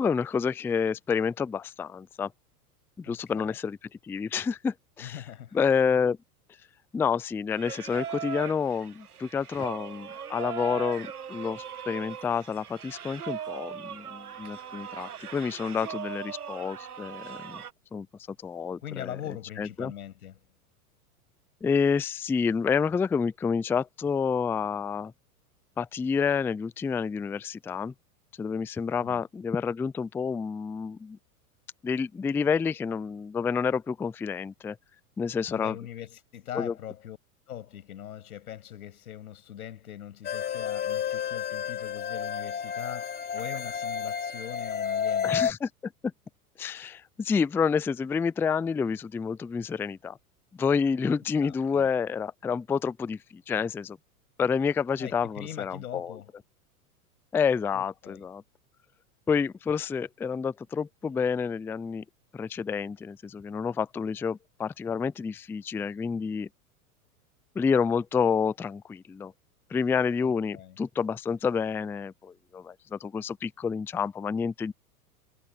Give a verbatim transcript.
È una cosa che sperimento abbastanza, giusto per non essere ripetitivi. Beh, no, sì, ne nel senso nel quotidiano più che altro, mhmm, a lavoro l'ho sperimentata, la patisco anche un po', mhmm, in alcuni tratti. Poi mi son dato delle risposte, son passato Quindi a oltre, lavoro eccetera. principalmente? Ehm, sì, è una cosa che ho incominciato a patire negli ultimi anni di università, cioè dove mi sembrava di aver raggiunto un po' un dei dei livelli che non dove non ero più confidente. Nel senso Vabbè, era l'università è proprio topic, no, cioè penso che se uno studente non si sia sia non si sia sentito così all'università o è una simulazione o un alieno. Sì, però nel senso i primi tre anni li ho vissuti molto più in serenità. Poi gli ultimi Ah, okay. due era era un po' troppo diffi cioè nel senso, per le mie Eh, capacità chi forse prima, era chi un po' dopo. oltre. Esatto, Okay. esatto. Poi forse ero andata troppo bene negli anni precedenti, nel senso che non ho fatto un liceo particolarmente difficile, quindi lì ero molto tranquillo. Primi anni di uni Okay. tutto abbastanza bene, poi vabbè c'è stato questo piccolo inciampo, ma niente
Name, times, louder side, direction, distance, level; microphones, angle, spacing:
voice 1, 0.0-2.3 3.0-3.8 4.0-5.2 5.5-6.2 6.9-17.6 17.9-19.2 19.6-19.9 21.6-25.1 25.8-27.9 28.4-31.2 31.8-34.8 35.2-35.8 36.5-36.7 45.2-45.9 46.6-50.2 50.6-54.0 54.4-56.2 57.3-58.4 59.3-62.0 62.3-66.5 67.6-69.3 69.7-74.7, left 6 dB, 5° left, 0.4 m, -29 dB
voice 2, 3.1-3.6 5.0-5.6 18.8-20.4 29.0-29.2 35.5-37.2 37.5-45.4 51.4-51.9 55.0-56.4 57.7-58.2 70.2-70.8, left 10 dB, 75° left, 6.9 m, -41 dB
Singing, 7.5-17.7, right 8 dB, 90° right, 1.3 m, -39 dB
sound 1, 40.2-45.5, left 8 dB, 20° left, 3.0 m, -31 dB
hypercardioid pair, 95°, 44 cm